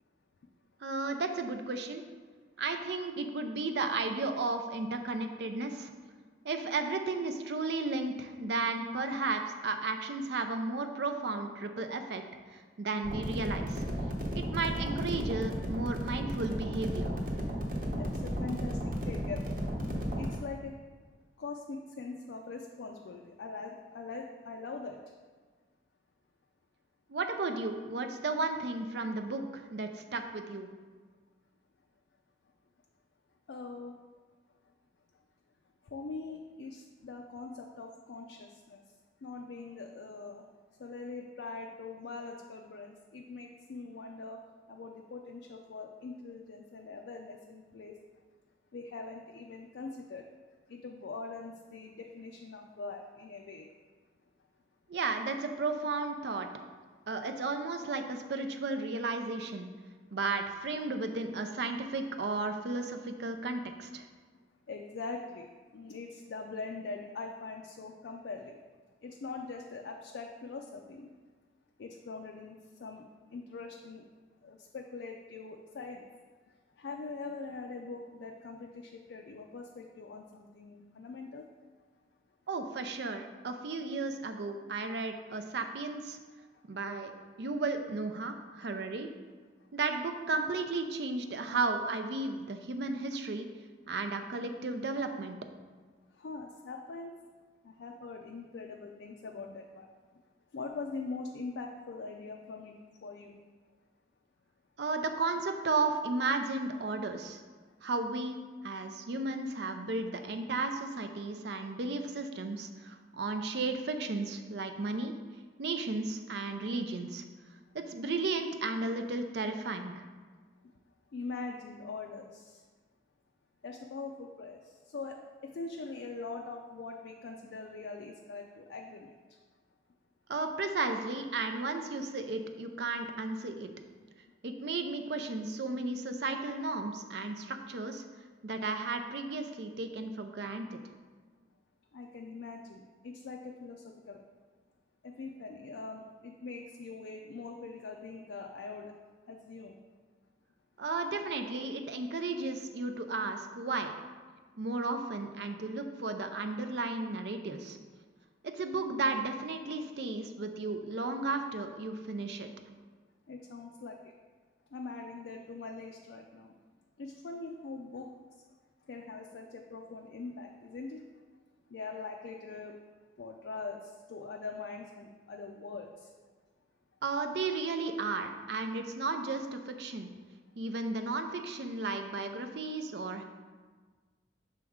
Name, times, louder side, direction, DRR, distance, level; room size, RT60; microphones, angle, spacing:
voice 1, 0.8-2.0 2.6-5.9 6.4-12.2 12.5-13.8 14.3-17.2 27.1-30.7 54.9-56.5 57.1-59.7 60.1-64.1 82.5-86.2 86.7-87.1 87.4-89.1 89.7-93.5 93.9-95.4 104.8-107.4 107.8-108.4 108.6-115.1 115.6-117.2 117.7-119.9 130.3-133.7 134.4-138.0 138.4-140.8 150.8-153.9 154.6-157.8 158.4-162.5 177.0-180.1 180.6-183.2, right 3 dB, 65° right, 6 dB, 0.5 m, -34 dB
sound 1, 13.0-20.4, equal, 45° right, 0.9 m, -34 dB
voice 2, 17.9-19.5 19.8-20.7 21.4-25.0 33.5-33.9 35.8-38.8 39.2-40.4 40.8-44.4 44.7-47.9 48.7-50.2 50.7-53.7 64.7-65.5 65.7-68.6 69.0-71.1 71.8-73.0 73.3-74.0 74.4-76.0 76.8-81.5 96.2-97.1 97.6-99.9 100.5-103.4 121.1-122.6 123.6-125.2 125.4-129.1 141.9-144.2 145.0-148.9 149.3-149.8 163.3-164.1 164.7-166.5 167.0-168.1 168.9-171.0 171.7-172.7 173.2-176.1, left 4 dB, 75° left, 2 dB, 0.4 m, -42 dB
6.1 x 4.5 x 3.6 m, 1.4 s
head